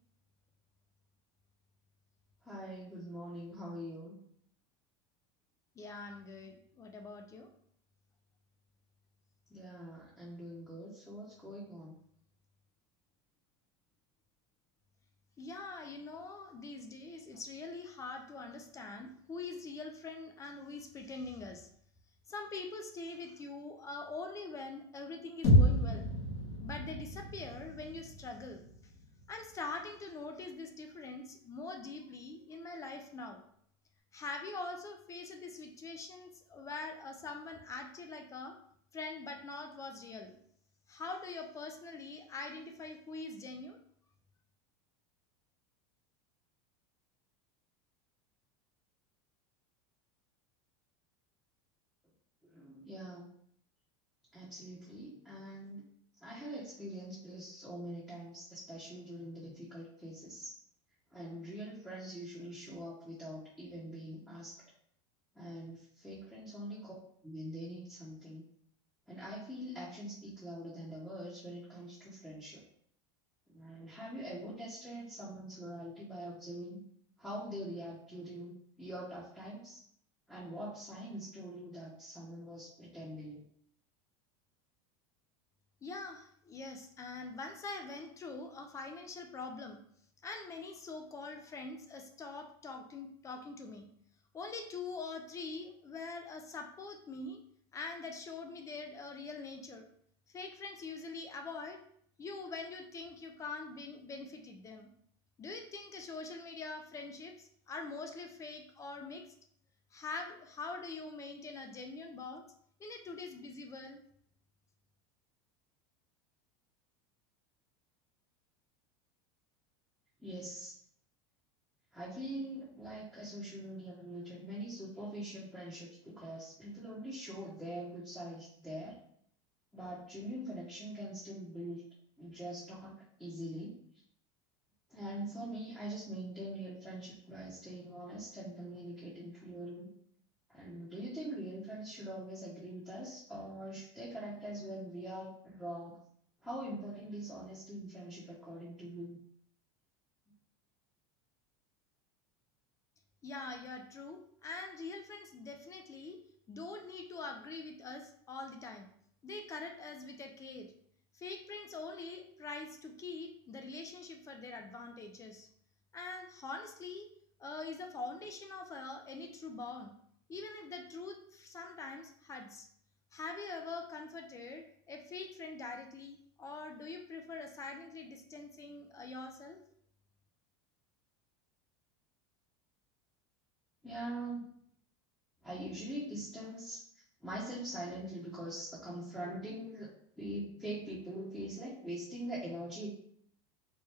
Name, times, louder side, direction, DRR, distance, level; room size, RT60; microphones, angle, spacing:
voice 1, 2.4-4.2 9.5-11.9 52.4-53.3 54.3-55.8 56.2-60.5 61.1-64.5 65.3-67.0 67.2-68.4 69.1-72.6 73.5-76.8 77.2-79.8 80.3-83.4 120.2-120.7 121.9-128.9 129.7-131.8 132.2-133.8 134.9-139.9 140.5-146.0 146.4-149.2 183.8-184.5 185.4-186.8 187.2-189.9 190.2-192.9, right 1 dB, 5° left, -8 dB, 0.9 m, -43 dB
voice 2, 5.8-7.5 15.4-21.7 22.3-26.1 26.6-28.6 29.3-33.4 34.1-38.5 38.9-40.4 40.9-43.8 85.8-89.8 90.2-93.9 94.3-97.4 97.7-99.8 100.3-101.8 102.2-104.9 105.4-109.3 109.9-112.4 112.8-114.0 153.2-156.2 156.5-158.9 159.2-160.7 161.1-165.5 165.9-167.1 167.4-169.9 170.3-172.7 173.1-179.6, left 3 dB, 20° left, 5 dB, 0.4 m, -44 dB
sound 1, 25.4-29.4, equal, 50° left, 1.3 m, -30 dB
4.5 x 2.2 x 3.3 m, 0.65 s
supercardioid pair, 125°, 14 cm